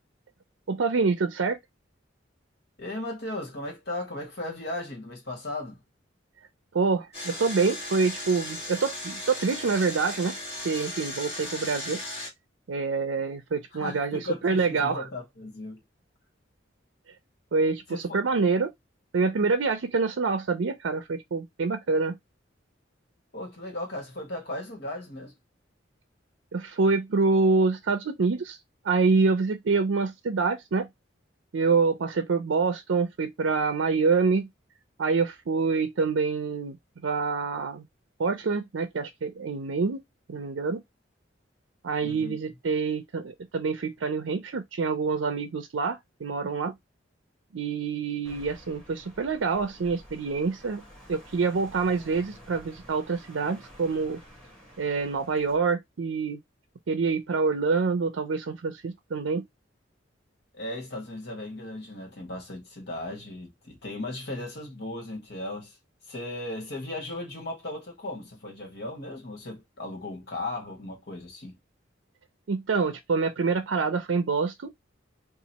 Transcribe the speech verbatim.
Opa, Vini, tudo certo? E aí, Matheus, como é que tá? Como é que foi a viagem do mês passado? Pô, eu tô bem. Foi tipo, eu tô, tô triste na verdade, né? Porque, enfim, voltei pro Brasil. É, foi tipo uma viagem Ficou super triste de legal. voltar pro Brasil. Foi tipo Você super foi... maneiro. Foi minha primeira viagem internacional, sabia, cara? Foi tipo bem bacana. Pô, que legal, cara. Você foi pra quais lugares mesmo? Eu fui pros Estados Unidos, aí eu visitei algumas cidades, né? Eu passei por Boston, fui pra Miami, aí eu fui também pra Portland, né? Que acho que é em Maine, se não me engano. Aí Uhum. visitei, ta- eu também fui para New Hampshire, tinha alguns amigos lá que moram lá. E assim, foi super legal assim a experiência. Eu queria voltar mais vezes para visitar outras cidades, como é, Nova York, e eu queria ir para Orlando, talvez São Francisco também. É, Estados Unidos é bem grande, né? Tem bastante cidade e tem umas diferenças boas entre elas. Você, você viajou de uma para outra como? Você foi de avião mesmo? Ou você alugou um carro, alguma coisa assim? Então, tipo, a minha primeira parada foi em Boston.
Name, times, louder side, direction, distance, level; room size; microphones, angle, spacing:
voice 1, 0.7-1.6 6.7-10.4 10.6-12.0 12.7-15.1 17.5-18.7 19.1-22.1 26.5-28.6 28.8-30.9 31.5-34.5 35.0-37.8 38.2-40.0 40.3-40.8 41.8-46.7 47.5-50.8 51.1-54.2 54.8-56.4 56.9-59.4 72.5-74.7, right 4 dB, 85° right, 0.5 m, -26 dB
voice 2, 2.8-5.8 13.7-15.8 17.9-18.2 23.3-25.3 42.0-42.4 60.5-65.7 66.1-71.6, left 2 dB, 60° left, 1.7 m, -36 dB
Engine, 7.1-12.3, left 1 dB, 30° left, 2.3 m, -37 dB
sound 1, 48.2-55.6, equal, 5° left, 1.5 m, -50 dB
3.9 x 2.5 x 2.8 m
head